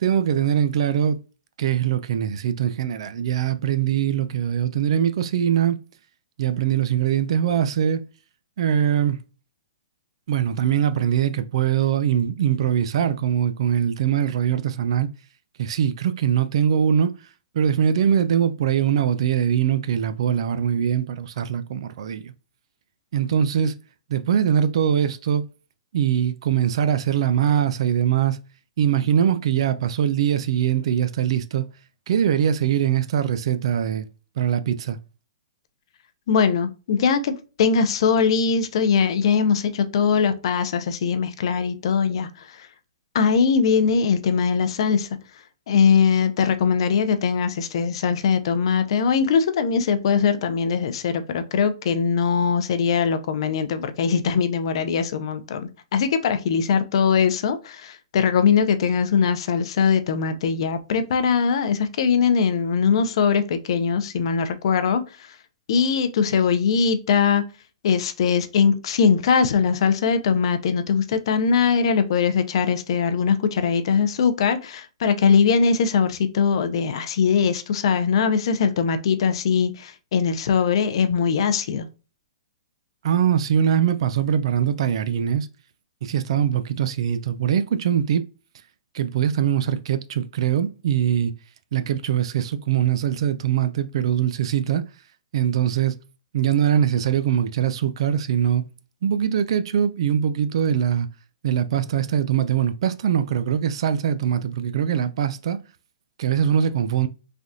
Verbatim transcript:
Tengo que tener en claro qué es lo que necesito en general. Ya aprendí lo que debo tener en mi cocina, ya aprendí los ingredientes base. eh, bueno, también aprendí de que puedo im- improvisar, como con el tema del rodillo artesanal, que sí, creo que no tengo uno, pero definitivamente tengo por ahí una botella de vino que la puedo lavar muy bien para usarla como rodillo. Entonces, después de tener todo esto y comenzar a hacer la masa y demás, imaginemos que ya pasó el día siguiente y ya está listo. ¿Qué debería seguir en esta receta de- para la pizza? Bueno, ya que tengas todo listo, ya, ya hemos hecho todos los pasos así de mezclar y todo ya. Ahí viene el tema de la salsa. Eh, te recomendaría que tengas este, salsa de tomate o incluso también se puede hacer también desde cero, pero creo que no sería lo conveniente porque ahí sí también demorarías un montón. Así que para agilizar todo eso, te recomiendo que tengas una salsa de tomate ya preparada, esas que vienen en, en unos sobres pequeños, si mal no recuerdo, y tu cebollita, este, es- en, si en caso la salsa de tomate no te gusta tan agria, le podrías echar este, algunas cucharaditas de azúcar para que alivien ese saborcito de acidez, tú sabes, ¿no? A veces el tomatito así en el sobre es muy ácido. Ah, sí, una vez me pasó preparando tallarines y sí estaba un poquito acidito. Por ahí escuché un tip que podías también usar ketchup, creo, y la ketchup es eso, como una salsa de tomate, pero dulcecita. Entonces ya no era necesario como echar azúcar, sino un poquito de ketchup y un poquito de la, de la pasta esta de tomate. Bueno, pasta no creo, creo que es salsa de tomate, porque creo que la pasta, que a veces uno se confunde.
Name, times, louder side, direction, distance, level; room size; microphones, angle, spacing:
voice 1, 0.0-1.2 1.6-5.8 6.4-8.0 8.6-9.2 10.3-15.1 15.6-17.1 17.5-22.3 23.1-23.7 24.1-25.4 25.9-28.4 28.8-31.7 32.1-34.1 34.4-35.0 83.0-85.5 86.0-88.2 88.9-91.3 91.7-94.8 95.3-95.9 96.3-98.6 99.0-101.1 101.4-105.6 106.2-107.1, right 9 dB, 55° right, 0.4 m, -22 dB
voice 2, 36.3-42.7 43.1-45.1 45.7-65.1 65.7-67.4 67.8-81.9, left 6 dB, 55° left, 0.5 m, -21 dB
3.3 x 2.3 x 2.5 m
hypercardioid pair, 155°, 3 cm